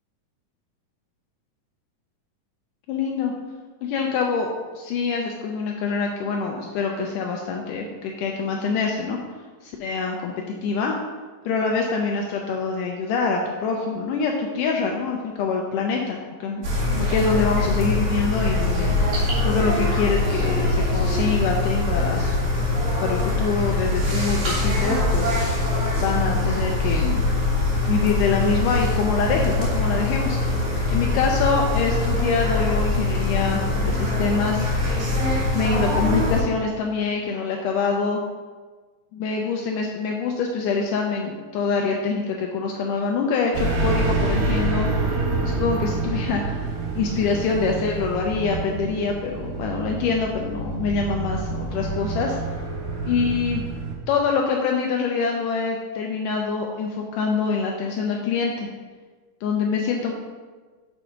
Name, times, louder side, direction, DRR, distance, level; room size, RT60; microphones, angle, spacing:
voice 1, 2.9-3.3 3.8-9.2 9.6-11.0 11.5-16.7 17.0-18.9 19.4-22.7 23.0-25.4 26.0-27.2 27.9-30.4 30.9-34.7 35.5-38.2 39.1-44.9 45.5-52.4 53.1-53.6 54.1-58.7 59.4-60.1, left 5 dB, 80° left, 1 dB, 2.0 m, -25 dB
sound 1, 16.6-36.4, left 2 dB, 50° right, 3.0 m, -23 dB
sound 2, 43.5-53.9, right 3 dB, 85° right, 2.8 m, -27 dB
6.2 x 4.4 x 5.0 m, 1.4 s
omnidirectional pair, 4.1 m